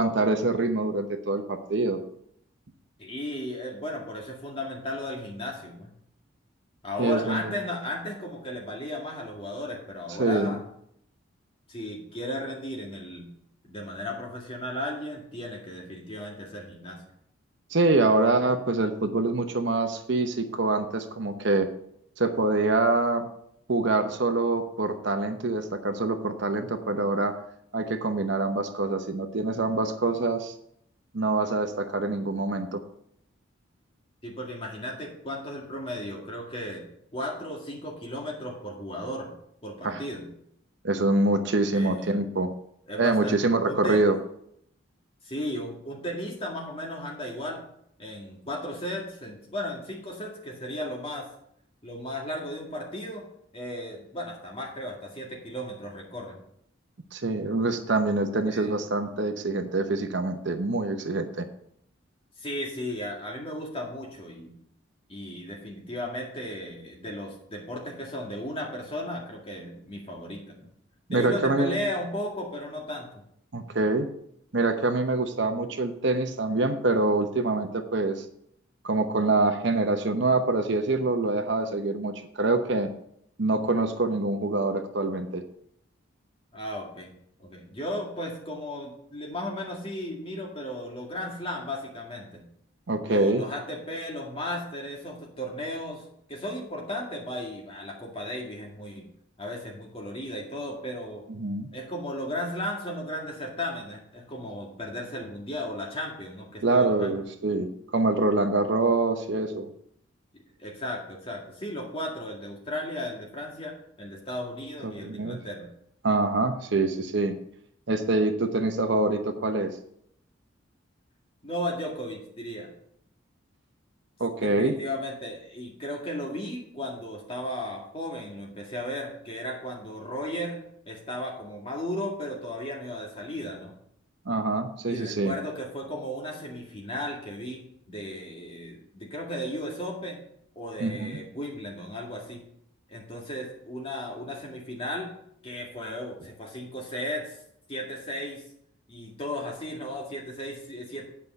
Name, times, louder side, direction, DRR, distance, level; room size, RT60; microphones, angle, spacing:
voice 1, 0.0-2.0 7.0-7.5 10.2-10.5 17.7-21.7 22.2-23.3 23.7-27.3 27.7-30.5 31.1-32.8 39.8-40.0 40.8-42.5 43.0-44.1 57.1-61.5 71.1-71.8 73.5-74.1 74.5-78.2 78.8-82.9 83.4-85.4 92.9-93.4 101.4-101.7 106.6-109.7 114.8-115.4 116.0-117.4 117.9-119.7 124.2-124.8 134.3-135.3 140.8-141.2, right 2 dB, 60° right, 7 dB, 0.8 m, -25 dB
voice 2, 3.0-5.9 6.8-10.6 11.7-13.3 13.6-17.0 34.2-36.9 37.1-39.3 39.6-40.3 41.7-42.1 42.9-43.4 43.7-44.0 45.2-47.6 48.0-51.3 51.8-53.3 53.5-56.4 58.5-58.7 62.4-64.5 65.1-70.7 71.1-73.2 86.5-87.1 87.4-92.4 93.0-99.1 99.4-101.2 101.7-107.2 110.6-115.7 121.4-122.7 124.4-130.6 130.9-133.7 134.8-140.2 140.6-142.4 142.9-145.1 145.4-147.4 147.7-148.4 148.9-151.0, left 1 dB, 25° left, -1 dB, 2.0 m, -35 dB
8.5 x 5.6 x 6.7 m, 0.71 s
head